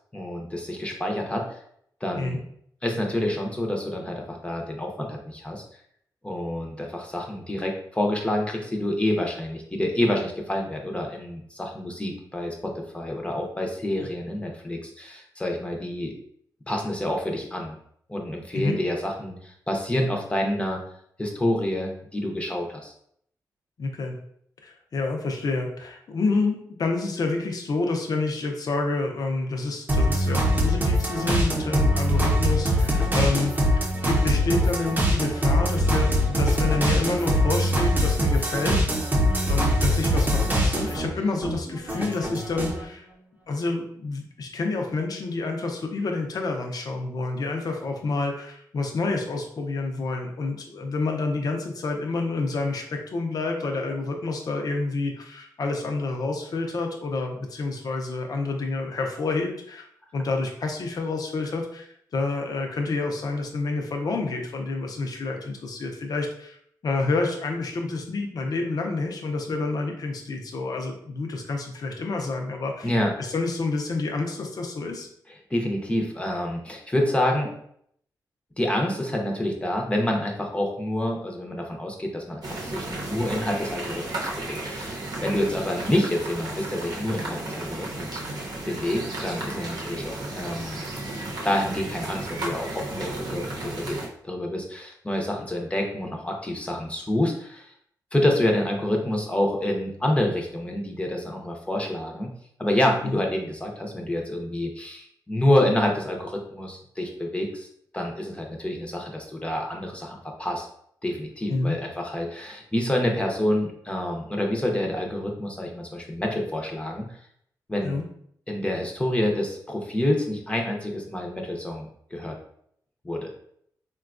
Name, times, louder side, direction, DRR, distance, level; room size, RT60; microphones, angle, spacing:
voice 1, 0.1-1.6 2.0-2.4 2.8-5.6 6.2-16.1 16.7-17.7 18.1-20.8 21.2-22.9 72.8-73.1 75.5-77.5 78.6-88.2 88.6-90.8 91.4-94.0 94.2-97.7 98.1-102.3 102.6-107.7 107.9-110.7 111.0-117.1 117.7-118.0 118.5-122.4 123.0-123.3, left 1 dB, 15° left, 0 dB, 0.6 m, -27 dB
voice 2, 23.8-24.2 24.6-39.2 39.4-43.1 43.5-59.9 60.1-66.6 66.8-72.9 73.2-75.1 103.0-103.2 111.5-111.8 117.8-118.0, left 3 dB, 60° left, 2 dB, 0.6 m, -28 dB
Agent Movie Music (Inspired by James Bond Theme), 29.9-41.1 41.4-42.8, equal, 25° right, 0.8 m, -23 dB
sound 1, 82.4-94.1, right 2 dB, 65° right, 0.7 m, -34 dB
3.8 x 2.3 x 2.5 m, 0.68 s
cardioid pair, 80°, 7 cm